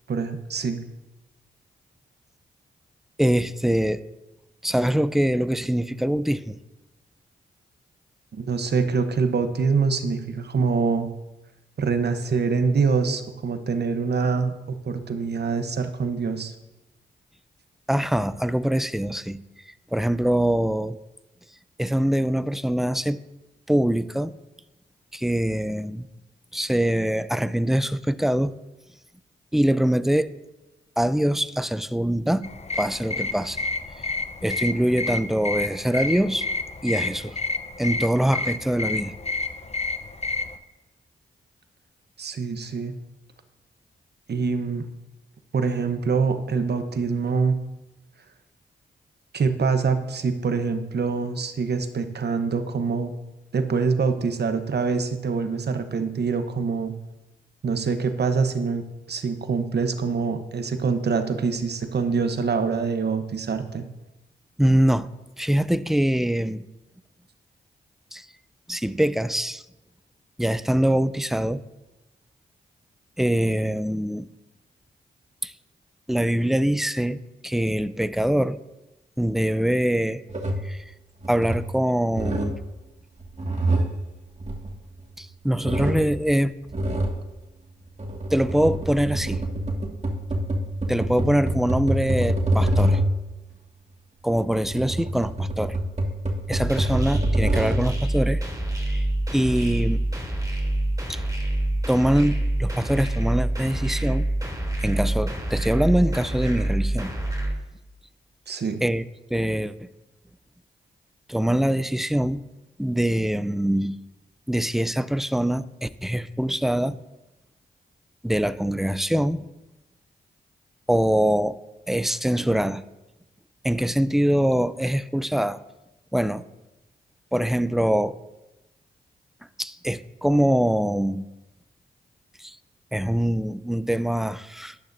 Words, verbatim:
Por ej- sí. Este, ¿sabes lo que, lo que significa el bautismo? No sé, creo que el bautismo significa como renacer en Dios o como tener una oportunidad de estar con Dios. Ajá, algo parecido, sí. Por ejemplo, es donde una persona hace pública que se arrepiente de sus pecados y le promete a Dios hacer su voluntad, pase lo que pase. Esto incluye tanto obedecer a Dios y a Jesús en todos los aspectos de la vida. Sí, sí. Y, mm, por ejemplo, el bautismo, ¿qué pasa si, por ejemplo, sigues pecando? ¿Cómo te puedes bautizar otra vez si te vuelves a arrepentir? O como, no sé qué pasa si no si incumples como ese contrato que hiciste con Dios a la hora de bautizarte. No, fíjate que si pecas ya estando bautizado, eh, la Biblia dice que el pecador debe hablar con... Nosotros le, eh, te lo puedo poner así, te lo puedo poner como nombre pastores, como por decirlo así, con los pastores. Esa persona tiene que hablar con los pastores y toman, los pastores toman la decisión, en caso, te estoy hablando en caso de mi religión, Sí, este, toman la decisión de, mm, de si esa persona es expulsada de la congregación o es censurada. ¿En qué sentido es expulsada? Bueno, por ejemplo, es como, es un, un tema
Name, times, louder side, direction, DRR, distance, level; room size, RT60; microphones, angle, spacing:
voice 1, 0.1-0.9 8.3-11.1 11.8-16.5 42.2-42.9 44.3-44.9 45.5-47.6 49.3-53.1 53.5-56.9 57.6-63.9 108.5-108.8, right 5 dB, 60° right, 8 dB, 1.0 m, -25 dB
voice 2, 3.2-4.1 4.6-6.6 17.9-19.4 19.9-21.0 21.8-23.2 23.7-24.4 25.1-26.1 26.5-28.5 29.5-30.3 31.0-33.6 34.4-36.5 36.8-37.4 37.8-39.1 64.6-65.1 65.4-66.6 68.1-68.3 68.7-69.6 70.4-71.6 73.2-74.3 75.4-75.5 76.1-78.6 79.2-80.2 80.6-80.9 81.3-82.5 85.2-86.5 88.3-89.4 90.9-93.0 94.2-95.8 96.5-98.4 98.9-99.0 99.3-100.0 101.1-101.2 101.9-104.3 104.8-107.1 108.8-109.9 111.3-112.4 112.8-114.0 114.5-117.0 118.2-119.5 120.9-121.6 121.9-122.8 123.6-125.6 126.1-126.4 127.3-128.2 129.6-131.3 132.4-132.6 132.9-134.8, equal, ahead, 15 dB, 0.5 m, -23 dB
sound 1, 32.4-40.6, left 3 dB, 35° left, 0.8 m, -30 dB
Guitar Wood Creaking, 80.3-80.8 81.2-81.8 82.1-82.7 83.2-85.2 85.6-86.2 86.7-87.2 87.9-93.3 94.3-98.0, right 1 dB, 35° right, 2.0 m, -26 dB
sound 2, 96.6-107.5, right 1 dB, 20° right, 3.1 m, -26 dB
12.0 x 10.5 x 2.7 m, 1.0 s
supercardioid pair, 45°, 20 cm